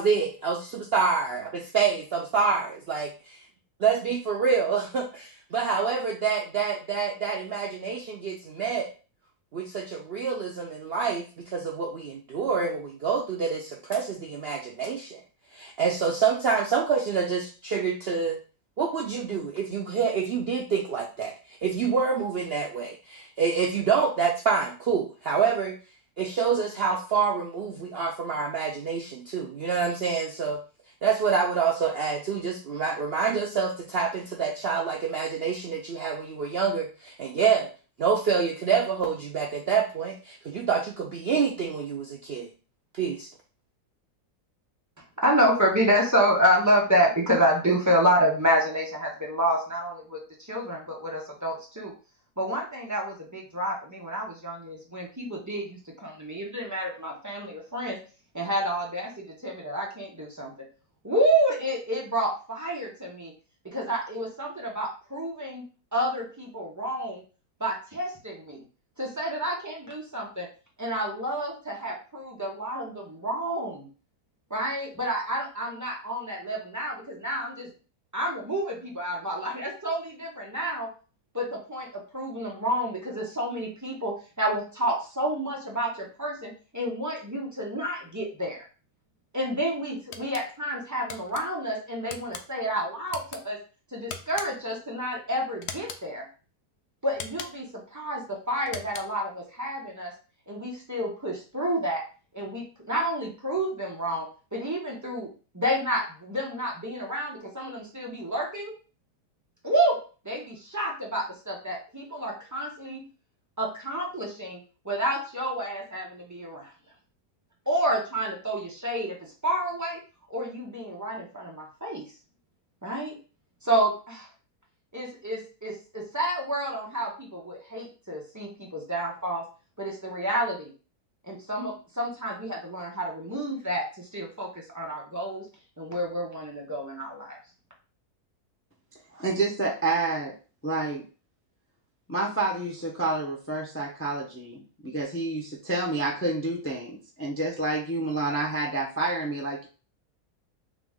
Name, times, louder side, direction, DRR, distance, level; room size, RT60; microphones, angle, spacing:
voice 1, 0.0-3.4 3.8-8.9 9.5-15.2 15.5-18.4 18.8-25.8 26.2-30.6 31.0-37.7 38.0-42.5 43.0-43.3, right 6 dB, 70° right, 0 dB, 0.5 m, -27 dB
voice 2, 45.2-50.2 50.5-51.9 52.4-58.0 58.3-60.7 61.0-63.3 63.6-65.6 65.9-67.2 67.6-68.6 69.0-70.5 70.8-73.9 74.5-77.7 78.1-80.9 81.3-88.6 89.3-93.6 93.9-96.2 97.0-100.1 100.5-102.0 102.3-105.3 105.5-108.7 109.6-110.0 110.2-113.0 113.6-114.6 114.8-116.7 117.7-120.0 120.3-122.0 122.8-123.2 123.6-124.3 124.9-129.5 129.8-130.7 131.2-135.4 135.8-137.4, equal, 15° right, -2 dB, 0.8 m, -29 dB
sound 1, 90.1-90.5 91.1-91.4 92.1-92.4 93.1-93.4 94.1-94.7 95.6-96.0 97.1-97.7 98.6-99.2, left 6 dB, 85° left, 0.5 m, -40 dB
voice 3, 139.1-140.3 140.6-141.0 142.1-149.7, right 2 dB, 20° left, -1 dB, 0.3 m, -29 dB
3.9 x 3.0 x 3.6 m, 0.35 s
omnidirectional pair, 1.7 m